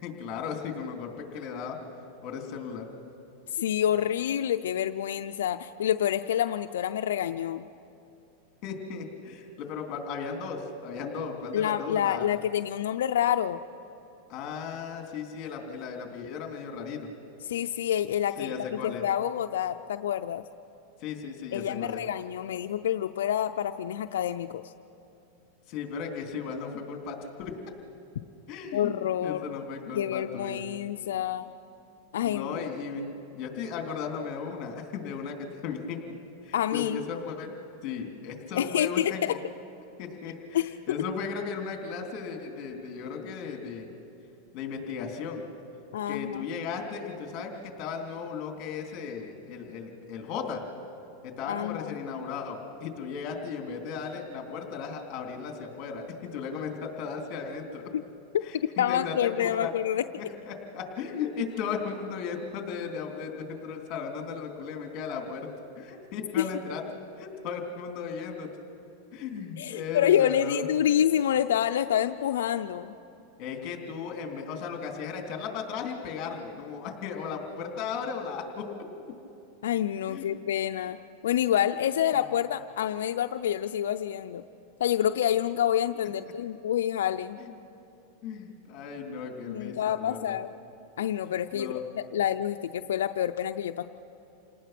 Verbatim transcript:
Claro, sí, con los golpes que le daba por el celular. Sí, horrible, qué vergüenza. Y lo peor es que la monitora me regañó. Pero ¿cuál- habían dos, habían dos. ¿Cuál de las La, dos? la, la que La... tenía un nombre raro. Ah, sí, sí, el, ap- el, el apellido era medio rarito. Sí, sí, e- la que, Sí, ya la sé que se cuál fue a es. Bogotá, ¿te acuerdas? Sí, sí, sí, ya Ella sé me cuál es. regañó, me dijo que el grupo era para fines académicos. Sí, pero es que eso igual no fue culpa tuya. Eso Horror, no fue qué culpa tuya. vergüenza. Ay, No, y, no. y yo estoy acordándome de una, de una que también, A mí. creo que eso fue, sí, eso fue una que, eso fue creo que en una clase de, de- de- yo creo que de, de- de investigación, que tú Ajá, llegaste y tú sabes que estaba el nuevo bloque ese, el, el, el J, estaba como recién ajá. inaugurado, y tú llegaste y en vez de darle la puerta, era a- abrirla hacia afuera, y tú le comenzaste a dar hacia adentro. Ya me Intentaste acordé, ya me empujar. acordé. Y todo el mundo viéndote desde desde dentro del salón, dándole el culo y me queda la puerta. Y cuando entraste, todo el mundo viéndote. Pero yo Erga, le di no. durísimo, le estaba, le estaba empujando. Es que tú, en vez- o sea, lo que hacías era echarla para atrás y pegarle, como o la puerta abre o la abro. Ay, no, qué pena. Bueno, igual, ese de la puerta, a mí me da igual porque yo lo sigo haciendo. O sea, yo creo que ya yo nunca voy a entender que empuje y jale. Ay, no, qué Nunca va risa, a no, pasar. no. Ay, no, pero es que yo creo que No. la de los stickers fue la peor pena que yo pasé.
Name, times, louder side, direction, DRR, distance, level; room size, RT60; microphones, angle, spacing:
voice 1, 0.0-1.8 2.2-2.9 8.6-12.3 14.3-17.1 18.4-19.0 21.0-22.0 25.7-27.5 28.5-30.6 32.2-33.1 33.3-36.0 36.4-37.5 37.8-39.3 40.0-43.9 44.5-45.4 46.1-47.5 47.8-50.6 51.4-57.8 58.4-59.7 60.2-65.5 65.7-66.8 67.2-68.5 69.1-70.7 73.4-78.6 80.1-80.3 82.1-82.3 87.4-87.5 88.2-90.4 91.5-91.9, left 6 dB, 40° left, 2 dB, 3.3 m, -36 dB
voice 2, 3.5-7.7 11.5-13.6 17.4-20.4 21.5-24.6 28.7-29.6 29.9-31.5 32.1-32.7 36.5-37.0 38.6-39.3 40.5-40.7 45.9-46.5 51.5-52.0 57.9-58.0 58.8-60.0 66.4-66.5 69.6-72.9 79.6-81.0 81.2-84.4 84.8-87.4 89.5-90.5 91.0-93.8, left 10 dB, 90° left, 7 dB, 0.5 m, -27 dB
27.5 x 19.0 x 6.0 m, 2.7 s
supercardioid pair, 145°, 0 cm